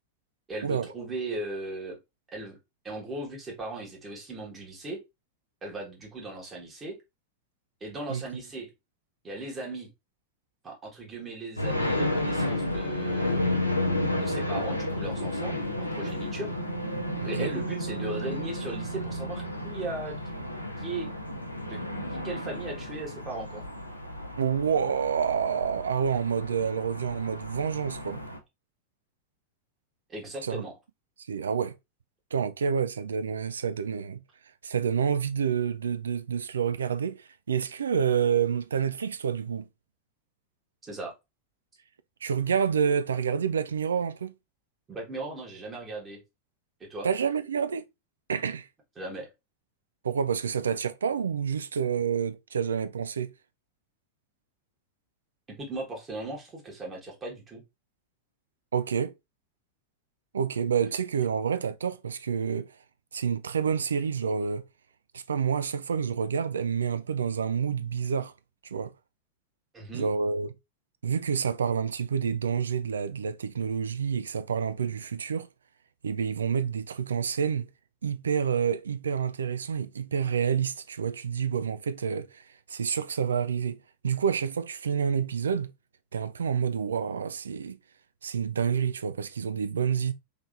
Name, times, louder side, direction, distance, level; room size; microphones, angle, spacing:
voice 1, 0.5-2.0 2.3-2.6 2.8-5.0 5.6-7.0 7.8-8.7 9.2-9.9 10.6-13.7 14.2-16.5 17.2-20.2 20.8-21.1 21.6-21.8 22.1-23.6 30.1-30.8 40.8-41.1 44.9-46.2 46.8-47.1 49.0-49.3 55.5-57.6 69.7-70.1, right 2 dB, 20° right, 1.5 m, -37 dB
sound 1, 11.6-28.4, left 1 dB, 85° left, 0.5 m, -32 dB
voice 2, 17.2-17.5 24.4-28.2 30.4-30.6 31.3-31.7 32.3-34.2 34.6-39.7 42.2-44.3 47.0-47.8 48.3-48.7 50.0-53.3 58.7-59.1 60.3-62.7 63.1-64.6 65.1-68.3 68.7-68.9 69.9-70.5 71.0-75.5 76.0-77.7 78.0-82.4 82.7-83.8 84.0-85.7 86.1-87.8 88.2-90.1, right 7 dB, 70° right, 0.3 m, -28 dB
3.4 x 3.2 x 2.5 m
figure-of-eight pair, 90°, 0 cm